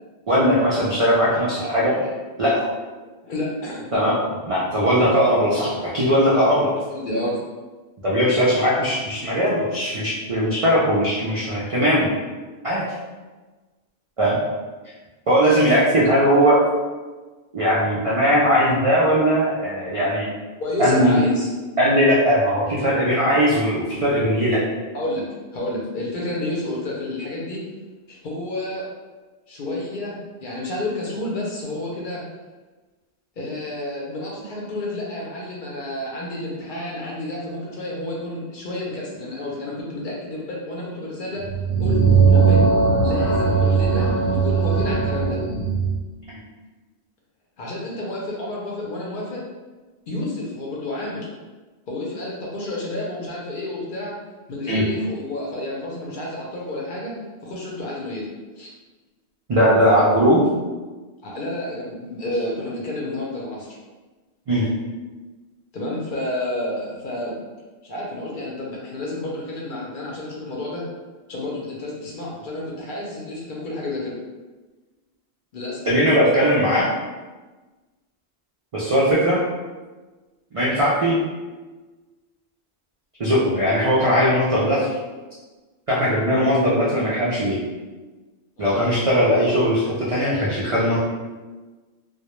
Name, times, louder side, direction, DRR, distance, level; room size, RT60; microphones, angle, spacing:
voice 1, 0.3-1.9 2.4-2.6 3.9-6.7 8.0-12.1 12.6-12.8 14.2-14.4 15.3-16.6 17.5-20.3 20.8-21.2 21.8-24.6 46.3-46.4 54.7-54.9 59.5-60.4 64.5-64.7 75.8-76.9 78.7-79.4 80.5-81.2 83.2-84.9 85.9-87.6 88.6-91.0, equal, 60° right, -7 dB, 0.3 m, -19 dB
voice 2, 3.2-3.9 6.9-7.4 20.6-21.5 24.9-25.2 25.5-27.6 28.1-28.9 29.5-32.2 33.4-41.4 41.8-42.0 42.2-42.6 43.0-45.4 47.6-49.4 50.1-51.3 51.9-54.1 54.5-57.1 57.4-58.2 58.6-58.7 61.2-63.8 65.7-67.3 67.8-70.9 71.3-74.1 75.5-75.8 88.6-88.8, left 1 dB, 60° left, -4 dB, 0.6 m, -30 dB
sound 1, 41.4-46.0, right 5 dB, 85° left, 0.9 m, -18 dB
2.1 x 2.1 x 2.9 m, 1.3 s
omnidirectional pair, 1.1 m